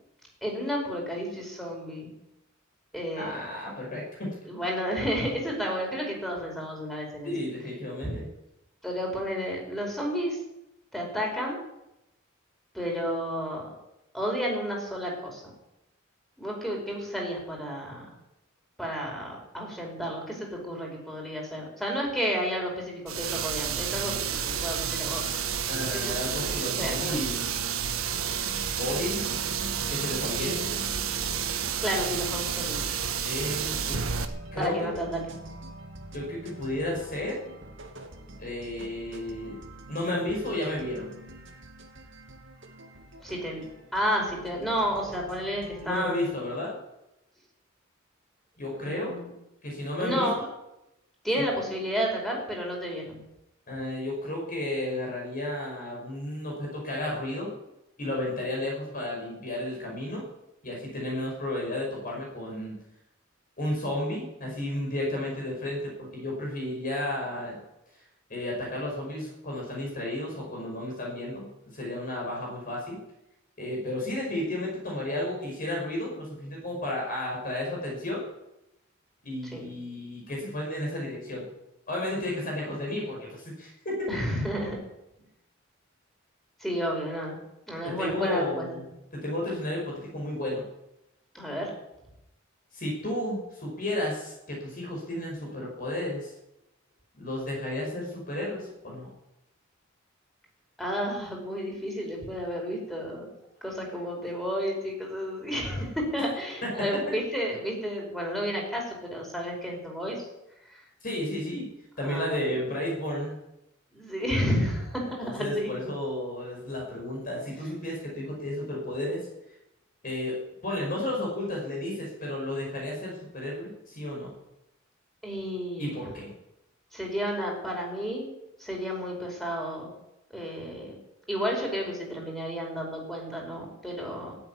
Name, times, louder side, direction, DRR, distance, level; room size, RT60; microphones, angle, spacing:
voice 1, 0.4-2.1 2.9-3.4 4.5-7.3 8.0-8.1 8.8-10.4 10.9-11.6 12.7-13.7 14.1-15.5 16.4-18.1 18.8-25.4 25.9-26.2 26.4-27.2 30.3-30.7 31.8-32.9 34.6-35.4 43.2-43.6 43.9-46.3 48.7-49.3 50.0-50.4 51.2-53.2 79.5-79.7 84.1-84.8 86.6-87.4 87.7-88.8 91.3-91.7 100.8-103.3 103.6-110.3 110.7-110.8 112.0-112.5 113.9-115.7 125.2-126.0 126.9-128.3 128.6-129.9 130.3-130.9 131.3-134.3, equal, ahead, -1 dB, 5.3 m, -31 dB
voice 2, 3.2-4.3 7.2-8.2 25.7-27.7 28.8-29.3 29.9-30.7 33.2-34.1 34.5-34.9 36.1-37.4 38.4-39.6 39.9-41.2 45.8-46.8 48.6-49.2 49.6-50.3 53.7-57.5 58.0-60.3 60.6-62.8 63.6-67.6 68.3-73.0 73.6-78.2 79.2-81.5 81.9-84.1 87.8-88.9 89.1-90.6 92.7-96.3 97.2-99.1 106.6-107.1 111.0-111.7 112.0-113.4 115.2-119.2 120.0-124.3 125.8-126.3, left 1 dB, 45° left, -2 dB, 5.8 m, -32 dB
sound 1, 23.1-34.3, right 7 dB, 85° right, 1.4 m, -30 dB
sound 2, 28.1-46.0, right 1 dB, 65° right, 2.6 m, -45 dB
15.5 x 8.7 x 9.8 m, 0.89 s
head